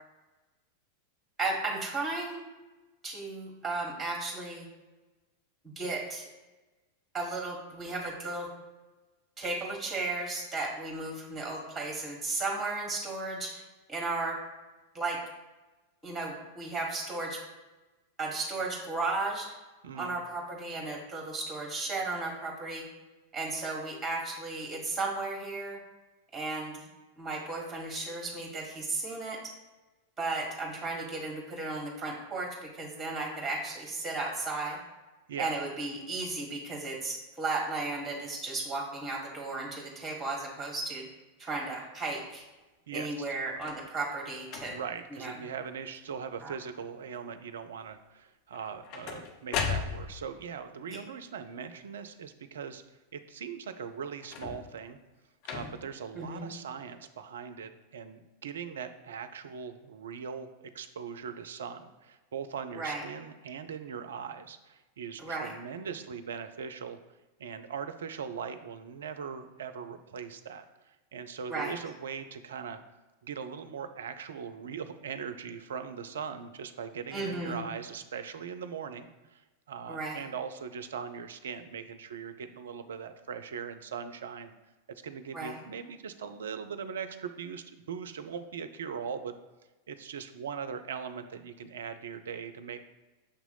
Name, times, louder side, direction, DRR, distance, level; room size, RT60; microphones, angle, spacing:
voice 1, 1.4-2.4 3.0-4.7 5.6-6.2 7.1-8.5 9.4-13.6 13.9-14.4 14.9-15.2 16.0-17.4 18.2-19.5 19.9-22.8 23.3-25.8 26.3-26.9 27.2-29.4 30.2-34.8 35.4-41.0 41.4-42.4 42.9-44.8 45.1-45.3 46.4-46.5 50.9-51.0 56.1-56.5 62.8-63.0 65.2-65.5 71.5-71.7 77.1-77.6 79.9-80.2 85.3-85.6, right 3 dB, 15° right, -1 dB, 1.7 m, -34 dB
voice 2, 42.9-43.3 44.7-52.8 53.1-55.0 55.5-67.0 67.4-72.8 73.2-84.5 85.0-89.4 89.9-92.8, right 6 dB, 65° right, 10 dB, 0.4 m, -40 dB
sound 1, 43.5-43.9 44.4-45.0 45.6-46.0 46.2-46.8 48.5-50.4 54.2-54.8 55.4-56.0 56.8-56.9, left 6 dB, 40° left, 0.7 m, -37 dB
6.6 x 3.0 x 5.4 m, 1.1 s
figure-of-eight pair, 90°, 0 cm